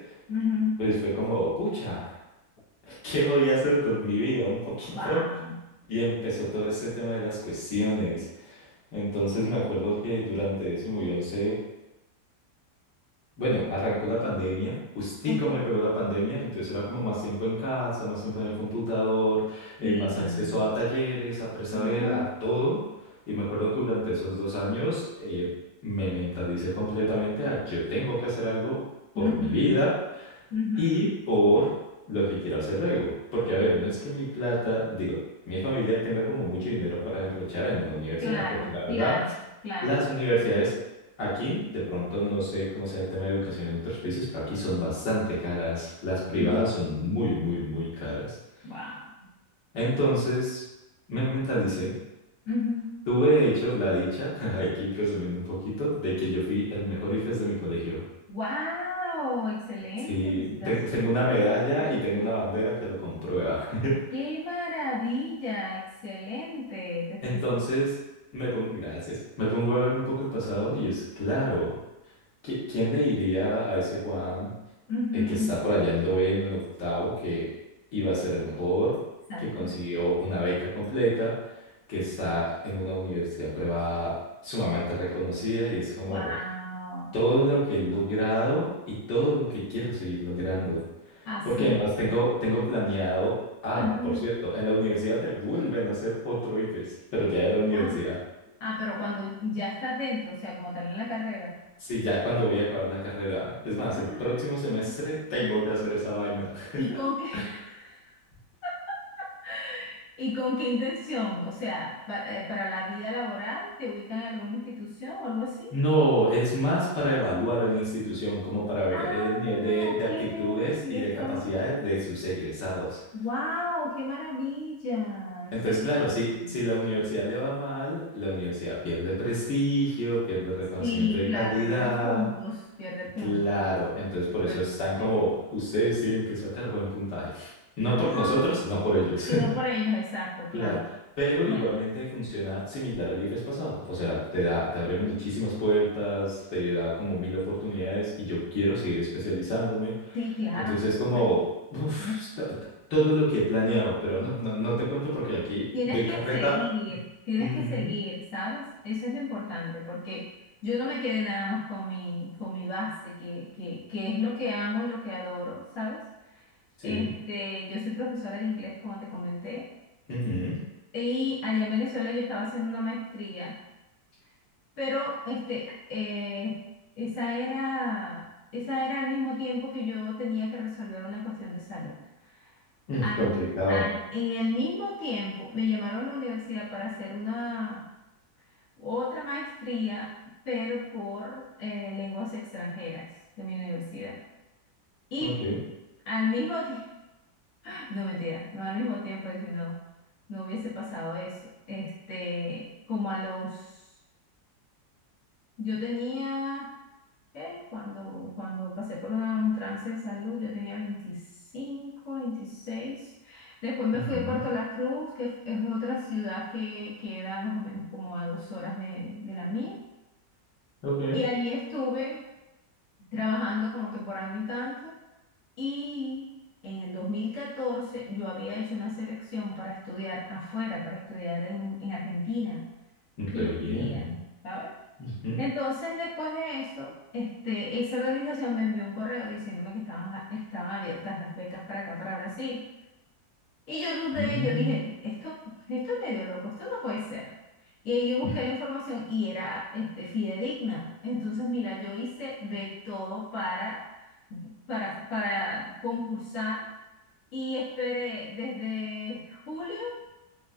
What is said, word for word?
Ujú. Pues fue como, pucha, ¿qué voy a hacer con mi vida? Un poquito. Wow. Y empezó todo este tema de las cuestiones. Entonces me acuerdo que durante eso muy once, bueno, arrancó la pandemia, justico me pegó la pandemia, entonces era como más tiempo en casa, más tiempo en el computador, eh, más Sí. acceso a talleres, a presaber, Ujú. a todo. Y me acuerdo que durante esos dos años eh, me mentalicé completamente a yo tengo que hacer algo por mi Ujú. vida Ujú. y por lo que quiero hacer luego. Porque, a ver, no es que mi plata, digo, mi familia tenga como mucho dinero para derrochar en la universidad, Claro, porque la verdad, claro, claro. las universidades aquí, de pronto no sé cómo sea el tema de educación en otros países, pero aquí son bastante caras. Las privadas Ujú. son muy, muy, muy caras. Wow. Entonces, me mentalicé. Ujú. Tuve, de hecho, la dicha, aquí presumiendo un poquito, de que yo fui el mejor I F E S de mi colegio. Wow, excelente, Sí, te- tengo una felicitaciones. medalla y tengo una bandera que lo comprueba. ¡Qué maravilla! Excelente, te felicito. Entonces, me pongo, gracias, me pongo a ver un poco el pasado y es claro, ¿qui- ¿quién le diría a ese Juan, el que Ujú. está por allá en noveno, en octavo, que iba a ser el mejor, que Exacto. consiguió una beca completa, que está en una universidad privada sumamente reconocida y es como Wow. todo lo que he logrado y todo lo que quiero seguir logrando? Porque Así además es. tengo, tengo planeado, ah, por Ujú. cierto, en la universidad te vuelven a hacer otro I F E S, pero ya de la Ah, universidad. ah, pero cuando ya estás dentro, o sea, como tal en la carrera. Sí, ya cuando voy a acabar la carrera. Es más, el próximo semestre tengo que hacer esa vaina. ¿Y con qué, y con qué intención? O sea, pa- eh, para la vida laboral, ¿te ubican en alguna institución o algo así? No, es más para evaluar en la institución, como para ver el nivel Ah, de, de ok. aptitudes y Y de eso. capacidades de sus egresados. ¡Wow! ¡Qué maravilla! Entonces, claro, si, si la universidad le va mal, la universidad pierde prestigio, pierde reconocimiento Sí, de claro, pierde calidad. puntos, pierde puntos. Claro, entonces por eso están como, Perfecto. ustedes tienen que sacar buen puntaje. No por nosotros, Ah, sino por ellos. sino por ellos, exacto, Claro, claro. pero Bueno, igualmente funciona similar al I F E S pasado. O sea, te da, te abre muchísimas puertas, te da como mil oportunidades y yo quiero seguir especializándome. sí, claro, Entonces es por como, supuesto. uf, to- todo lo que he planeado, pero no, no, no te cuento porque aquí Tienes doy que carreta. seguir, tienes que Ujú. seguir, ¿sabes? Eso es lo importante, porque yo no me quedé nada más con mi, con mi base, que, que, que es lo que amo y lo que adoro, ¿sabes? Sí. Este, yo soy profesora de inglés, como te comenté, Ujú. y allá en Venezuela yo estaba haciendo una maestría, pero este, eh, esa era, esa era al mismo tiempo que yo tenía que resolver una cuestión de salud. Mm, Al, complicado. al- en el mismo tiempo me llamaron a la universidad para hacer una otra maestría, pero por eh, lenguas extranjeras de mi universidad. Y Ok. al mismo tiempo, no mentira, no al mismo tiempo, es que no, no hubiese pasado eso. Este, como a los, yo tenía, ¿qué? Cuando, cuando pasé por una- un trance de salud, yo tenía veinticinco veintiséis. Después me fui a Ujú. Puerto La Cruz, que es otra ciudad que queda más o menos como a dos horas de, de la mía. Y Ok. allí estuve trabajando como que por año y tanto. Y en el dos mil catorce yo había hecho una selección para estudiar afuera, para estudiar en, en Argentina, Pero biología, bien. ¿sabes? Ujú. Entonces, después de eso, este, esa organización me envió un correo diciéndome que estaban, a- estaban abiertas las becas para acá, para Brasil. Y yo dudé, yo dije, Mm. esto, esto es medio loco, esto no puede ser. Y ahí busqué la información y era este, fidedigna. Entonces, mira, yo hice de todo para, para, para concursar y esperé desde julio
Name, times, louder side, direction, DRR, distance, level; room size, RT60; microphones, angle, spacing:
voice 1, 0.3-0.8 4.9-5.6 15.3-15.7 19.8-20.6 21.7-22.2 29.1-29.9 30.5-31.1 38.2-39.3 39.6-40.0 46.4-46.7 48.6-49.0 52.5-52.9 58.3-61.4 61.7-62.0 64.1-67.4 74.9-75.5 79.3-79.8 86.0-87.2 87.6-88.1 91.2-91.9 93.7-94.3 97.7-98.0 98.6-101.6 103.9-104.9 106.8-108.0 108.6-115.7 118.9-121.4 123.1-125.8 126.3-126.6 130.8-133.7 134.5-134.7 135.1-135.3 137.9-138.4 139.3-140.8 141.4-141.7 150.1-151.3 152.0-152.2 155.7-157.0 157.2-160.3 160.6-166.0 166.8-169.6 170.9-173.6 174.8-176.6 177.0-178.2 178.5-182.0 183.0-183.4 183.7-187.8 188.8-190.1 190.4-193.1 193.4-194.2 195.1-195.3 196.0-196.8 197.6-199.8 200.3-201.4 201.7-203.7 205.6-206.7 207.3-211.2 211.5-219.8 221.1-222.2 223.1-224.9 225.6-226.3 226.6-232.6 233.3-234.7 235.4-242.6 243.7-245.4 245.7-247.3 247.8-253.8 254.3-256.6 257.3-260.0, left 3 dB, 60° left, -8 dB, 1.3 m, -32 dB
voice 2, 0.8-2.2 2.9-5.2 5.9-8.6 8.9-11.6 13.4-22.8 23.3-25.5 25.8-28.8 29.1-30.4 30.8-31.7 32.1-35.2 35.5-39.2 39.8-40.7 41.2-48.4 49.7-50.6 51.1-51.9 53.1-58.0 60.1-64.0 67.2-67.9 68.3-71.7 72.4-74.5 75.3-77.5 77.9-79.0 79.6-81.3 81.9-84.1 84.4-86.3 87.1-90.8 91.4-93.4 93.6-96.8 97.1-98.2 101.8-107.0 107.3-107.4 115.7-123.0 125.5-132.3 133.2-137.5 137.8-139.5 140.5-140.8 141.2-150.2 150.5-151.4 151.7-152.4 152.9-156.6 156.9-157.0 157.4-157.9 166.8-167.1 170.1-170.6 182.9-183.8 195.2-195.6 213.9-214.4 220.8-221.2 233.2-234.1 235.0-235.4 244.1-244.7, equal, 80° left, -8 dB, 1.8 m, -28 dB
4.7 x 2.2 x 2.5 m, 0.97 s
omnidirectional pair, 1.9 m